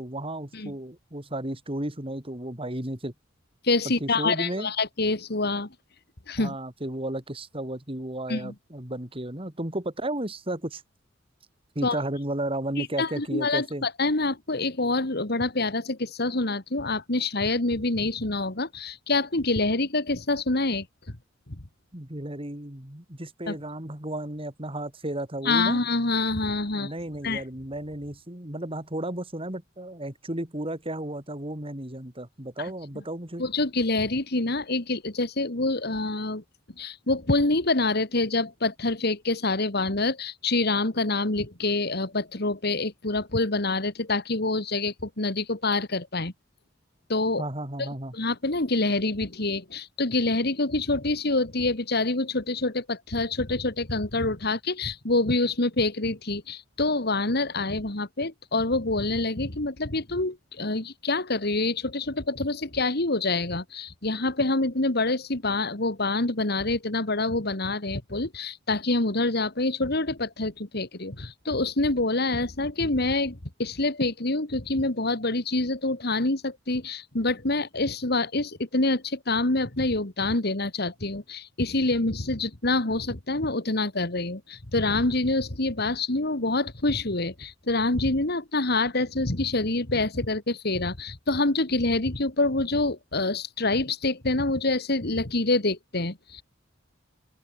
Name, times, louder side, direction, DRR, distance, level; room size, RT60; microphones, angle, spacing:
voice 1, 0.0-3.1 3.8-4.7 6.4-10.8 11.8-13.8 21.9-25.8 26.7-33.4 47.4-48.1, right 1 dB, 30° right, 3.8 m, -33 dB
voice 2, 3.6-5.7 6.3-6.5 8.3-8.5 11.8-12.0 12.8-20.9 23.5-23.6 25.4-26.9 27.2-27.4 33.4-36.4 36.8-46.3 47.1-47.4 47.8-47.9 48.1-96.4, left 2 dB, 55° left, 2.3 m, -26 dB
open air
head